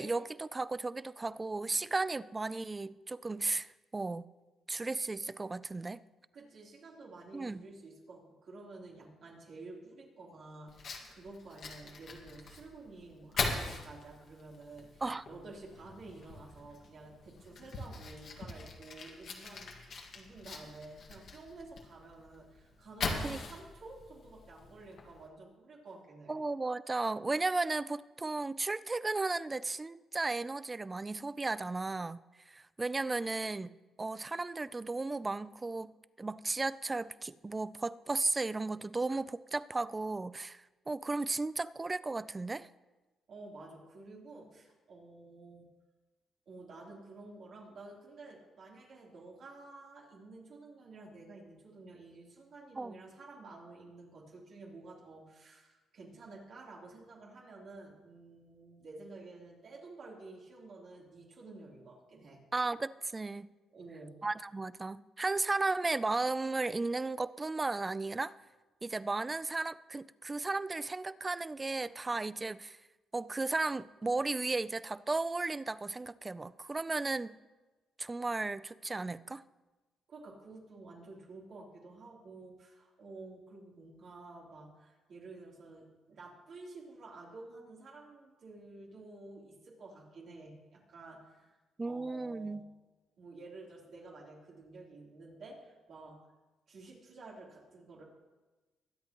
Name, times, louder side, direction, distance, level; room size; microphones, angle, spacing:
voice 1, 0.0-4.3 4.7-6.0 7.3-7.6 15.0-15.2 23.2-23.4 26.3-32.2 32.5-42.7 52.8-52.9 62.5-63.5 64.2-68.3 68.8-72.8 73.1-77.4 78.0-79.4 91.8-92.6, right 3 dB, 20° right, 0.4 m, -35 dB
voice 2, 6.3-19.7 20.1-26.4 43.3-45.7 46.4-62.4 63.7-64.1 80.1-91.6 91.8-92.6 93.2-96.2 96.7-98.0, right 3 dB, 60° right, 3.4 m, -51 dB
Fire, 10.7-25.3, left 4 dB, 60° left, 1.8 m, -42 dB
22.5 x 8.3 x 3.0 m
cardioid pair, 90°, 0 cm